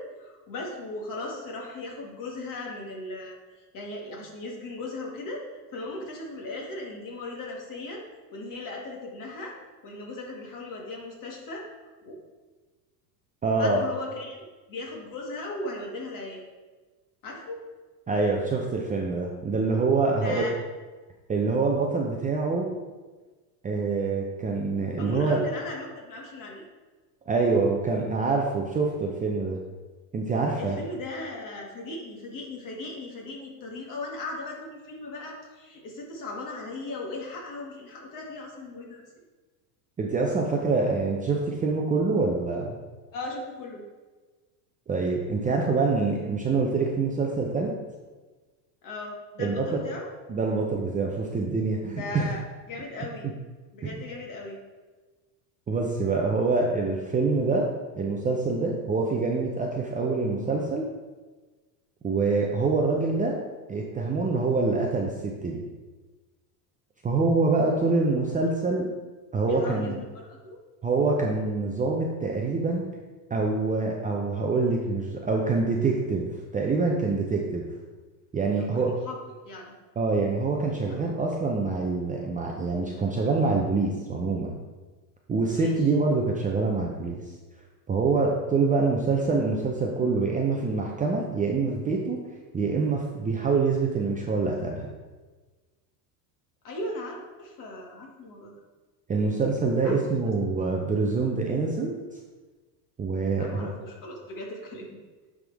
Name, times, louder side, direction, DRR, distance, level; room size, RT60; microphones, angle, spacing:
voice 1, 0.0-3.4 3.7-5.5 5.7-8.0 8.3-9.5 9.8-11.7 12.0-12.2 13.6-16.4 17.2-17.6 20.2-20.5 25.0-26.6 30.6-39.0 43.1-43.8 48.8-50.1 52.0-52.4 52.7-53.3 53.7-54.6 69.5-70.6 78.6-79.2 79.4-79.7 80.9-81.0 85.5-85.8 96.6-98.5 99.8-100.1 100.4-100.5 103.4-105.0, left 2 dB, 40° left, -1 dB, 2.0 m, -37 dB
voice 2, 13.4-13.8 18.1-20.5 21.3-22.7 23.6-25.4 27.3-29.6 30.1-30.8 40.0-42.8 44.9-47.7 49.4-49.8 50.3-52.2 53.2-53.3 53.8-54.0 55.7-57.7 58.0-60.8 62.0-63.4 63.7-65.6 67.0-68.9 69.3-70.0 70.8-72.8 73.3-76.3 76.5-77.6 78.3-78.9 80.0-84.5 85.3-87.2 87.9-92.2 92.5-94.9 99.1-101.9 103.0-103.7, right 3 dB, 15° right, -1 dB, 0.6 m, -25 dB
9.8 x 3.7 x 3.5 m, 1.3 s
supercardioid pair, 105°, 50 cm